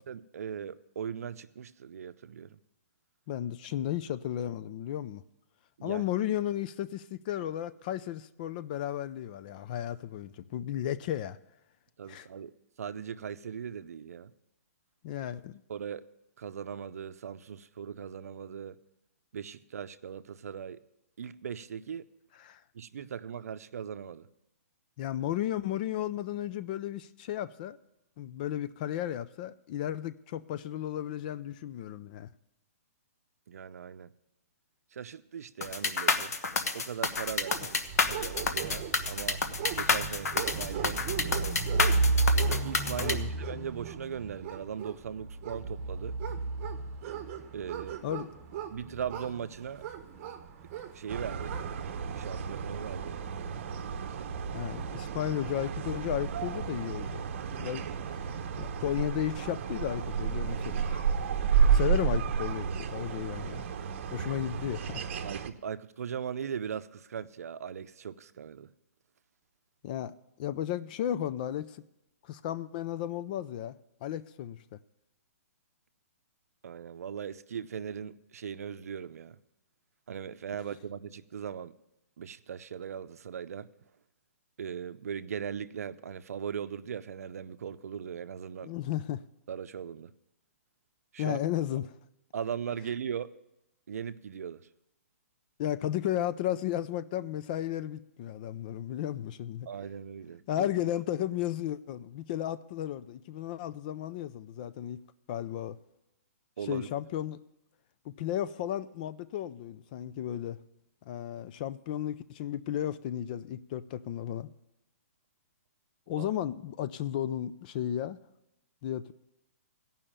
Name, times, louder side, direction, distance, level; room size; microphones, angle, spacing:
voice 1, 0.1-2.6 5.8-6.1 12.0-12.5 12.8-14.3 15.7-16.0 16.4-18.8 19.3-20.8 21.2-22.0 22.7-24.3 33.5-34.1 34.9-36.3 36.7-37.8 38.1-39.4 39.7-42.0 42.6-46.2 47.5-48.2 48.7-49.9 50.9-51.6 52.1-53.3 65.2-68.7 76.6-79.4 80.1-81.7 82.2-83.7 84.6-88.7 89.5-90.1 91.1-91.4 92.3-93.3 93.9-94.6 99.7-100.7 106.6-106.9 116.1-116.3, right 7 dB, 75° right, 0.6 m, -39 dB
voice 2, 3.3-5.2 5.8-11.4 12.1-12.3 15.0-15.6 22.4-22.6 25.0-27.8 28.2-32.3 43.0-43.3 48.0-48.3 54.5-57.2 57.6-58.2 58.6-61.1 61.7-63.6 64.1-65.3 69.8-71.8 72.2-74.8 88.6-89.2 91.2-91.9 95.6-99.7 100.5-105.0 105.3-105.8 106.7-107.4 108.1-110.6 111.1-114.5 116.1-118.2 118.8-119.1, left 11 dB, 35° left, 0.4 m, -34 dB
sound 1, 35.6-43.1, left 4 dB, 80° left, 1.2 m, -29 dB
two dogs in Denver, 37.3-51.7, right 4 dB, 30° right, 1.2 m, -33 dB
sound 2, 51.1-65.5, right 7 dB, 50° right, 0.8 m, -31 dB
15.5 x 5.6 x 8.7 m
hypercardioid pair, 155°, 8 cm